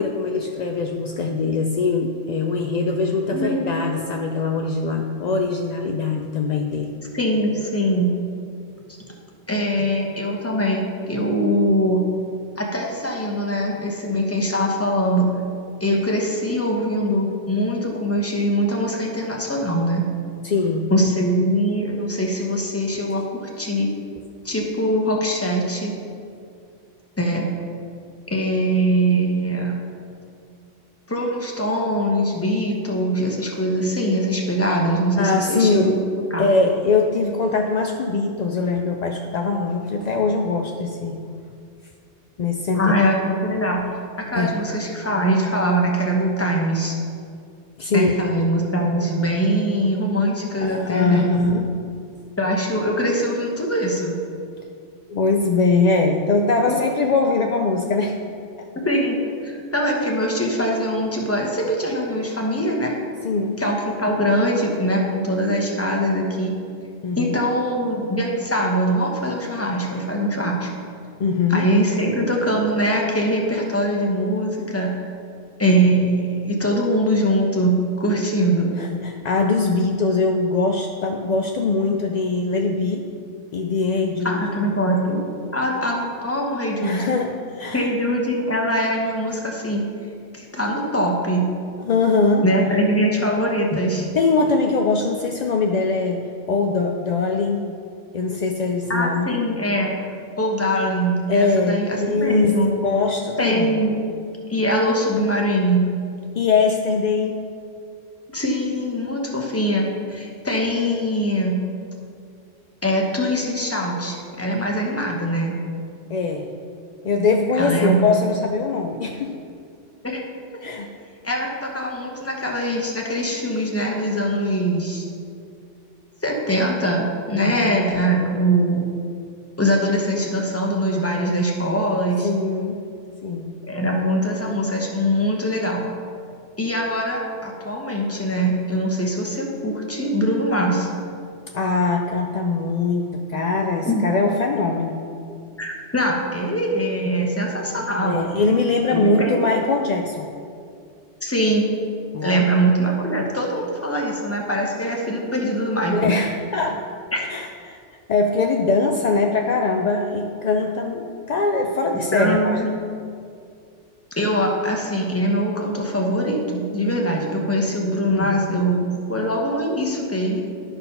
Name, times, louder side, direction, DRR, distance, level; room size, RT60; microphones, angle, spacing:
voice 1, 0.0-6.9 20.4-20.9 24.2-24.3 35.2-35.9 36.4-41.2 42.4-42.9 44.3-44.6 47.8-48.1 50.6-51.7 55.1-58.2 58.6-58.7 63.2-63.6 67.0-67.4 71.2-71.7 78.8-83.0 83.5-84.6 86.8-87.9 91.8-92.4 94.1-96.2 96.5-97.6 98.1-99.4 101.3-102.5 102.8-103.8 106.4-107.4 116.1-116.5 117.0-119.3 120.6-120.9 127.3-127.9 132.2-132.8 133.2-133.5 141.5-145.0 148.0-150.3 152.1-152.5 155.9-157.0 157.3-157.8 158.1-162.6 168.1-168.6, left 3 dB, 60° left, 3 dB, 0.4 m, -22 dB
voice 2, 3.3-3.7 7.1-8.1 9.5-12.0 12.6-15.3 15.8-20.1 20.9-23.9 24.4-25.9 27.2-27.5 28.3-29.8 31.1-36.0 36.3-36.5 42.7-46.9 47.9-51.3 52.4-54.2 58.7-62.9 63.6-66.5 67.2-70.7 71.5-74.9 75.6-78.7 84.2-85.2 85.5-87.0 87.7-89.8 90.3-91.5 92.4-94.1 98.9-99.9 100.4-102.7 103.4-104.0 104.5-105.9 108.3-111.6 112.8-115.6 117.5-118.0 120.0-120.2 121.2-125.0 126.2-128.8 129.6-132.3 133.7-135.8 136.6-140.9 143.9-144.0 145.6-148.2 148.9-149.5 151.2-151.7 152.2-156.1 157.1-157.2 162.1-162.7 164.2-170.4, equal, 15° left, -1 dB, 1.0 m, -22 dB
11.5 x 4.3 x 5.5 m, 2.3 s
omnidirectional pair, 1.2 m